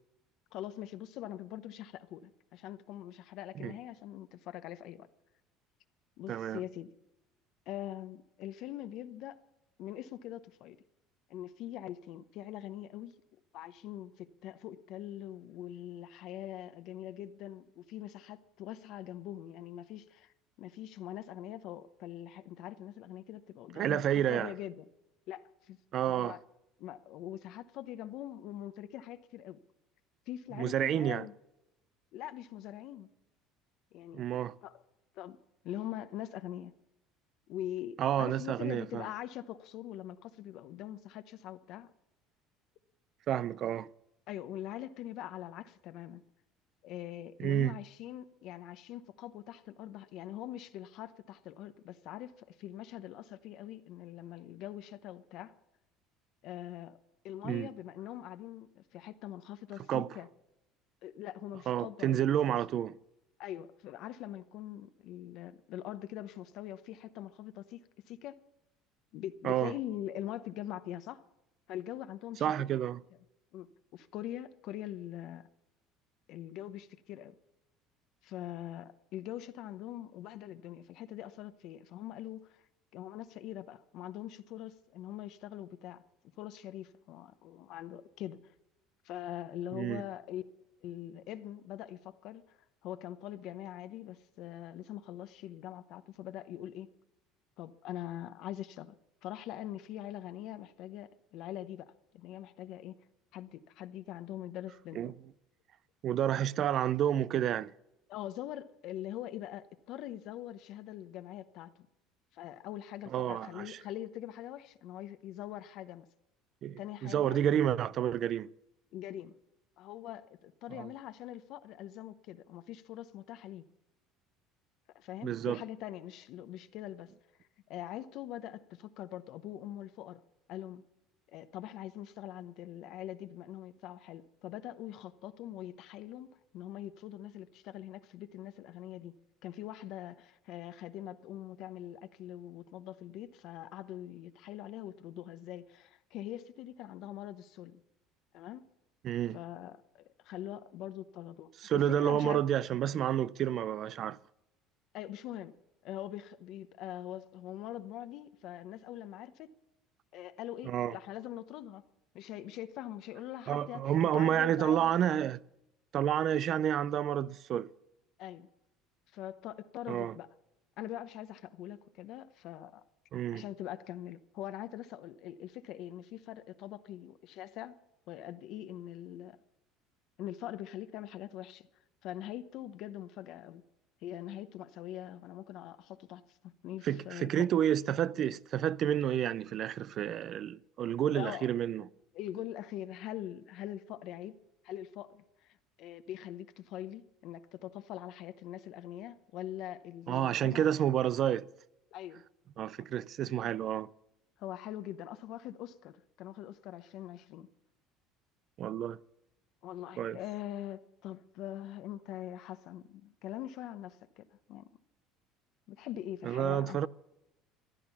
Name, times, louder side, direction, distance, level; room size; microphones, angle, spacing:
voice 1, 0.5-5.1 6.2-6.9 7.7-9.4 9.8-10.8 11.3-13.1 13.5-24.0 24.3-24.8 25.3-25.8 26.0-26.4 26.8-29.6 30.3-31.3 32.1-33.1 33.9-34.2 34.6-34.8 35.2-35.4 35.6-36.7 37.5-41.9 44.3-46.2 46.8-55.5 56.4-57.0 57.2-60.3 61.0-62.6 63.4-68.4 69.1-71.2 71.7-72.7 73.5-73.7 73.9-75.5 76.3-77.3 78.2-82.6 82.9-86.0 86.4-88.5 89.0-90.4 90.8-92.4 92.8-96.9 97.6-98.9 99.2-103.0 103.3-105.1 108.1-111.9 112.3-116.1 116.8-117.4 118.9-119.3 119.8-123.6 124.9-127.1 127.7-130.2 130.5-130.8 131.3-136.3 136.5-139.1 139.4-147.8 148.3-148.6 149.3-152.4 154.9-155.5 155.8-159.5 160.1-161.8 162.1-164.9 168.2-168.5 169.1-170.3 170.8-172.8 173.3-177.8 178.1-179.4 180.2-181.7 182.0-183.6 184.0-187.5 191.1-191.5 192.1-194.4 194.6-195.5 195.8-200.7 201.9-202.2 202.8-202.9 204.4-207.5 209.6-214.7 215.7-216.9, left 12 dB, 65° left, 0.8 m, -43 dB
voice 2, 6.3-6.6 23.8-24.5 25.9-26.4 30.6-31.2 34.1-34.5 38.0-39.1 43.3-43.9 47.4-47.7 57.4-57.7 59.9-60.1 61.7-62.9 69.4-69.7 72.4-73.0 89.7-90.0 104.9-105.1 106.0-107.7 113.1-113.8 116.6-118.5 120.8-120.9 125.2-125.6 149.0-149.4 151.6-154.2 160.7-161.0 163.5-165.4 165.9-167.7 169.9-170.1 173.1-173.4 186.8-191.9 200.1-201.5 202.6-203.9 208.6-209.0 210.0-210.2 216.2-216.9, right 10 dB, 45° right, 0.4 m, -30 dB
15.0 x 11.0 x 7.1 m
supercardioid pair, 120°, 0 cm